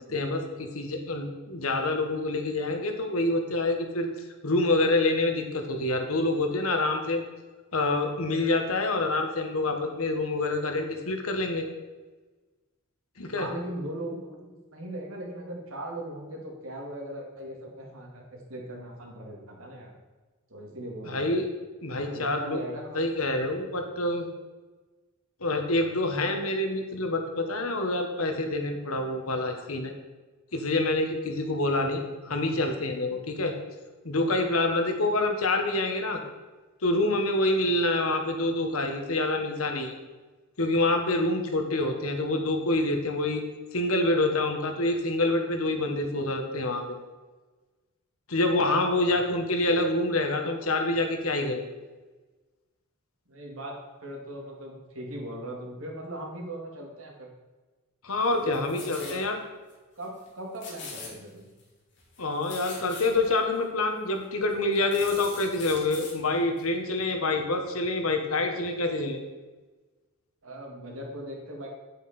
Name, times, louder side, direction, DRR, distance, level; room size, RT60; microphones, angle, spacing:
voice 1, 0.1-4.1 4.4-7.2 7.7-11.6 13.2-13.5 21.0-21.4 21.8-22.6 22.9-24.3 25.4-29.9 30.5-33.5 34.0-36.2 36.8-40.0 40.6-43.4 43.7-47.0 48.3-51.6 58.0-59.4 62.2-69.2, left 2 dB, 90° left, 4 dB, 1.4 m, -27 dB
voice 2, 13.3-19.9 20.5-21.4 21.9-23.3 37.6-37.7 49.1-49.3 49.7-49.8 53.3-57.3 58.4-59.2 60.0-61.5 70.4-71.7, right 1 dB, 80° right, 0 dB, 2.3 m, -39 dB
sound 1, 58.2-59.2 59.7-59.8 60.0-60.3 60.5-61.6 62.0-63.4 64.0-64.1 64.5-66.1 66.6-66.7, left 4 dB, 60° left, 3.0 m, -43 dB
8.5 x 8.4 x 4.3 m, 1.3 s
head